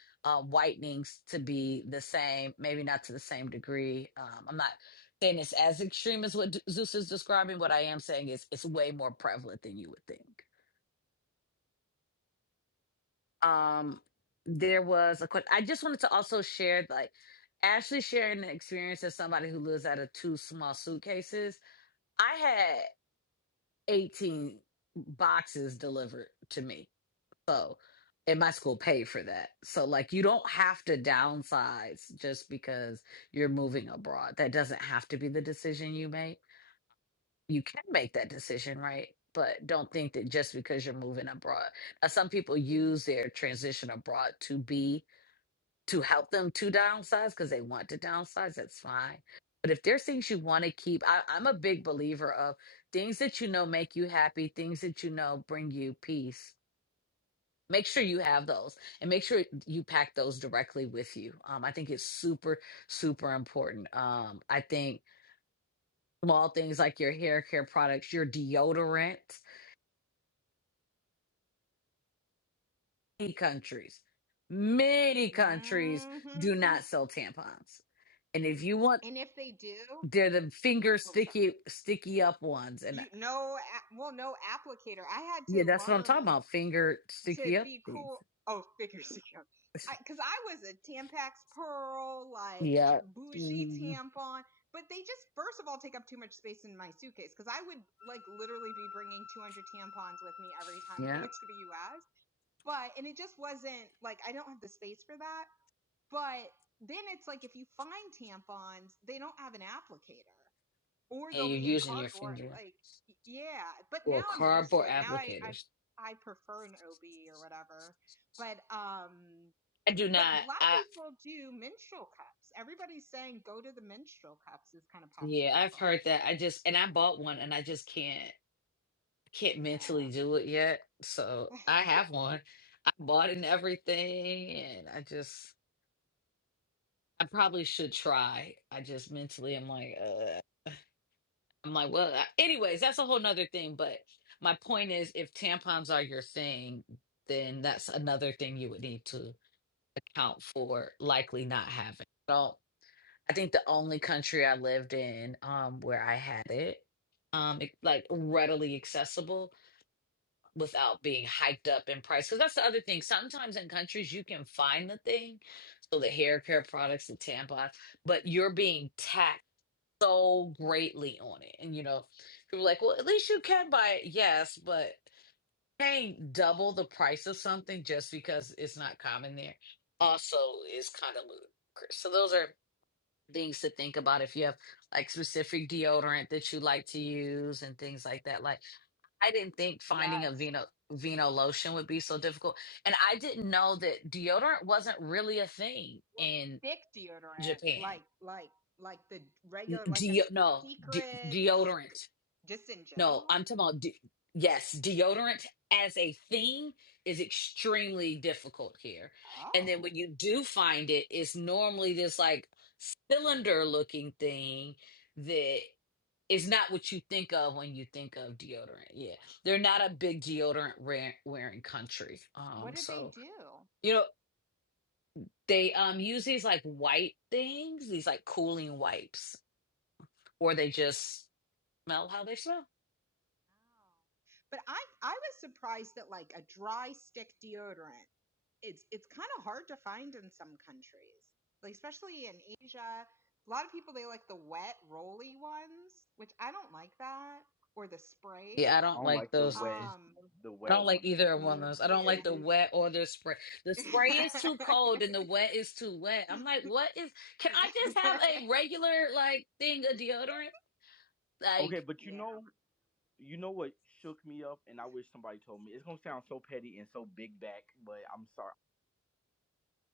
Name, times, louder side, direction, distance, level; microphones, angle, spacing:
voice 1, 0.2-10.2 13.4-14.0 14.5-17.4 17.6-21.5 22.2-22.9 23.9-24.6 25.0-26.8 27.5-27.7 28.3-36.4 37.5-45.0 45.9-56.5 57.7-65.0 66.2-69.7 73.2-74.0 74.5-76.0 76.3-77.6 78.3-79.0 80.0-83.0 85.5-88.0 89.7-89.9 92.6-93.0 93.3-94.0 101.0-101.3 111.3-112.5 114.1-115.4 119.9-120.8 125.2-128.3 129.3-132.4 133.0-135.5 137.2-140.8 141.6-144.0 144.4-146.8 147.3-149.3 150.1-152.0 152.3-152.6 153.3-156.8 157.3-159.5 160.6-169.4 170.0-175.0 175.8-179.7 180.0-181.4 181.8-182.5 183.3-188.8 189.2-190.6 190.9-196.6 197.4-197.9 199.7-202.1 203.0-203.9 204.3-206.7 207.1-212.4 212.8-214.9 215.2-215.7 216.3-223.1 223.8-224.1 225.2-229.4 230.4-231.2 231.9-232.6 248.6-249.6 250.7-260.5 261.4-261.7, left 4 dB, 45° left, 2.5 m, -32 dB
voice 2, 75.3-76.8 79.0-80.1 81.1-81.2 82.9-86.3 87.3-92.7 93.0-102.0 102.6-105.6 106.1-110.4 111.1-112.7 113.3-115.6 116.0-117.9 118.4-119.5 120.2-126.0 129.6-130.1 131.5-132.0 189.9-190.3 196.1-196.3 196.6-200.2 200.6-201.4 202.4-203.3 209.2-209.8 219.2-219.3 222.6-223.7 233.8-233.9 234.3-238.1 238.6-241.2 241.6-243.2 243.5-247.5 247.8-248.8 249.5-250.3 251.8-252.3 253.8-254.8 256.3-256.4 257.5-258.4 260.3-260.4 262.0-262.4, right 2 dB, 10° right, 2.7 m, -45 dB
Wind instrument woodwind instrument, 98.0-102.0, left 7 dB, 65° left, 2.1 m, -48 dB
voice 3, 248.9-249.9 250.4-251.0 251.4-251.7 252.0-252.4 261.6-262.5 263.2-268.5, equal, 5° left, 5.9 m, -45 dB
head